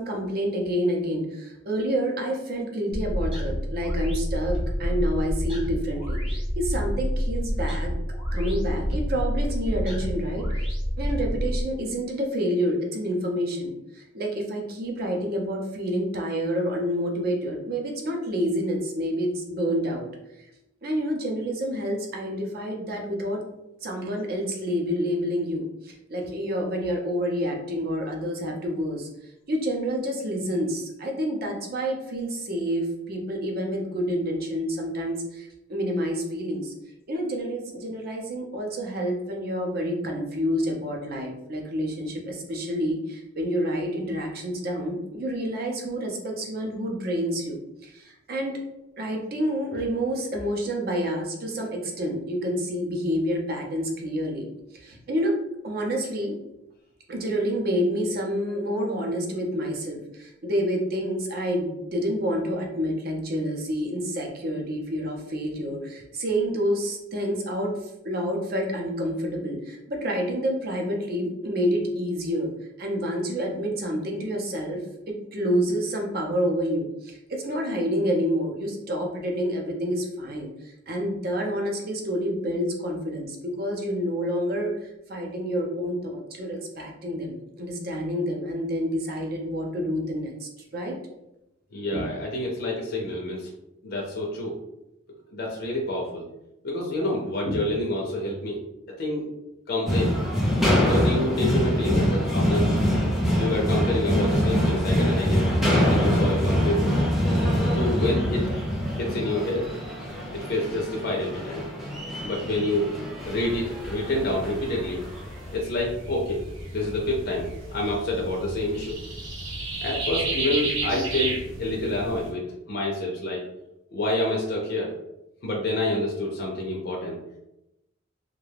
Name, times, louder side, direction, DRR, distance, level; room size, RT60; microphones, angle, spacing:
voice 1, 0.0-7.9 8.3-10.7 11.0-20.1 20.8-23.4 23.8-36.7 37.1-48.6 49.0-54.4 54.7-56.4 57.1-72.5 72.8-91.0, equal, 50° right, 1 dB, 0.6 m, -28 dB
sound 1, 2.9-11.6, equal, 30° right, 0.8 m, -28 dB
voice 2, 91.7-93.5 93.8-94.5 95.3-96.2 96.6-98.6 98.9-99.3 99.7-100.2 100.8-102.8 103.4-105.4 105.7-106.9 107.8-108.5 109.0-109.7 110.3-111.7 112.2-112.9 113.2-115.0 115.5-116.4 116.7-119.0 119.8-122.4 122.7-123.4 123.9-124.9 125.4-127.2, left 1 dB, 50° left, -2 dB, 0.5 m, -27 dB
sound 2, 99.9-115.2, equal, ahead, 0.5 m, -24 dB
sound 3, 113.2-122.3, right 2 dB, 90° right, 0.9 m, -34 dB
2.3 x 2.2 x 3.2 m, 0.88 s
head